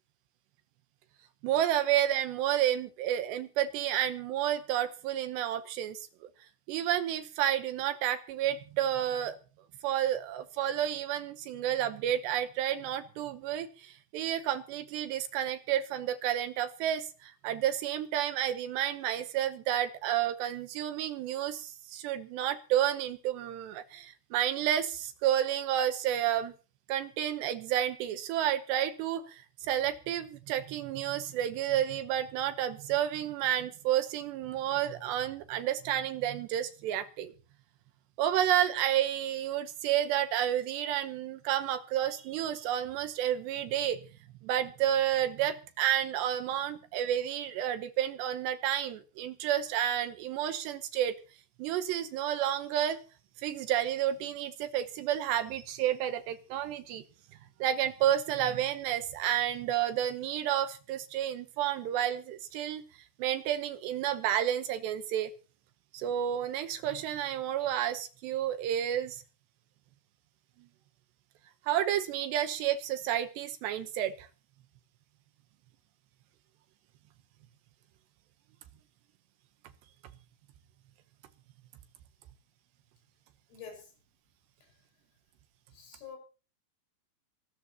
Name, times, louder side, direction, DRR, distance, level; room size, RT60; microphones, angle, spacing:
voice 1, 1.4-6.1 6.7-9.4 9.8-26.5 26.9-37.3 38.2-44.0 44.4-51.1 51.6-53.0 53.4-57.0 57.6-62.8 63.2-65.3 65.9-69.2 71.7-74.3, right 11 dB, 75° right, 10 dB, 2.9 m, -30 dB
voice 2, 83.5-83.9 84.6-84.7 85.7-86.2, left 6 dB, 85° left, 4 dB, 8.2 m, -47 dB
25.5 x 13.0 x 2.9 m, 0.34 s
omnidirectional pair, 5.5 m